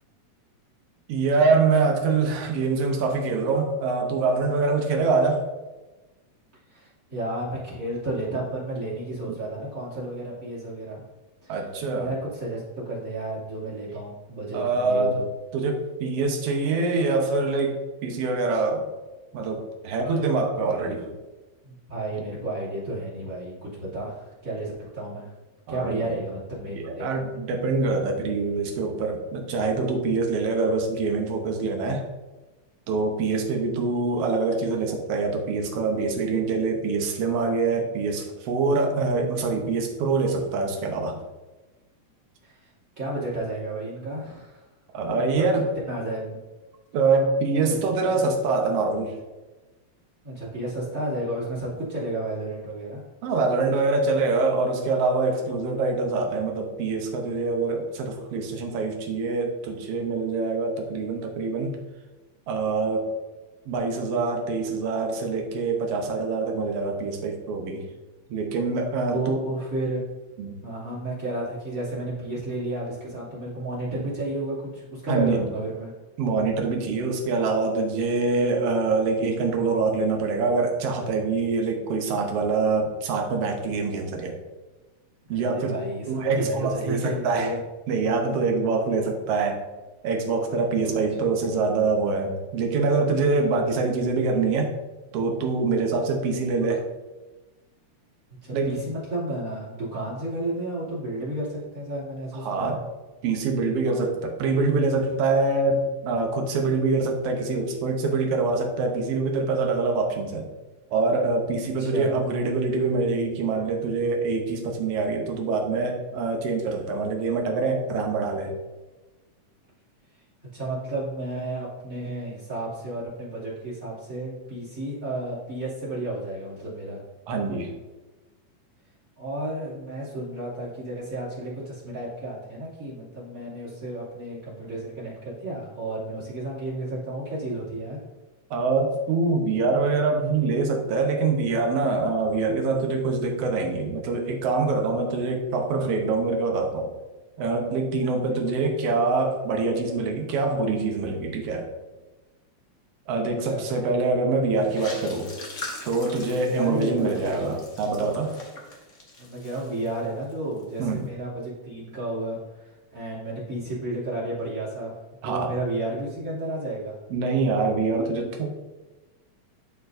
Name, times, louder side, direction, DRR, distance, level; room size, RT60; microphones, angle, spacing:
voice 1, 1.1-5.5 11.5-12.1 14.5-15.2 15.5-18.9 19.3-21.2 25.7-26.1 26.7-32.0 32.9-41.2 44.9-45.7 46.9-49.1 53.2-61.8 62.5-63.1 63.7-67.9 68.3-69.2 70.4-70.6 75.1-75.5 76.2-84.4 85.3-85.8 86.1-87.0 87.2-87.5 87.9-89.6 90.0-94.7 95.1-96.9 98.5-98.8 102.3-102.8 103.2-110.5 110.9-118.5 127.3-127.8 138.5-146.9 147.4-151.7 153.1-155.3 155.9-158.4 160.8-161.1 165.2-165.6 167.1-168.5, right 3 dB, 65° right, 2 dB, 1.8 m, -25 dB
voice 2, 6.7-11.0 11.4-15.2 21.6-25.3 25.7-27.1 42.4-42.7 43.0-44.6 45.1-45.2 45.7-46.4 47.6-47.8 48.0-48.2 50.2-53.0 69.1-70.1 70.6-75.9 85.3-87.6 90.9-91.3 98.4-102.8 111.8-112.1 120.5-127.0 129.2-138.0 153.4-153.6 156.2-157.2 159.2-165.0 165.2-167.0, right 1 dB, 30° right, -9 dB, 2.6 m, -32 dB
sound 1, 154.6-160.3 160.6-161.0, left 2 dB, 65° left, 0.7 m, -42 dB
12.0 x 4.4 x 2.6 m, 1.1 s
omnidirectional pair, 3.4 m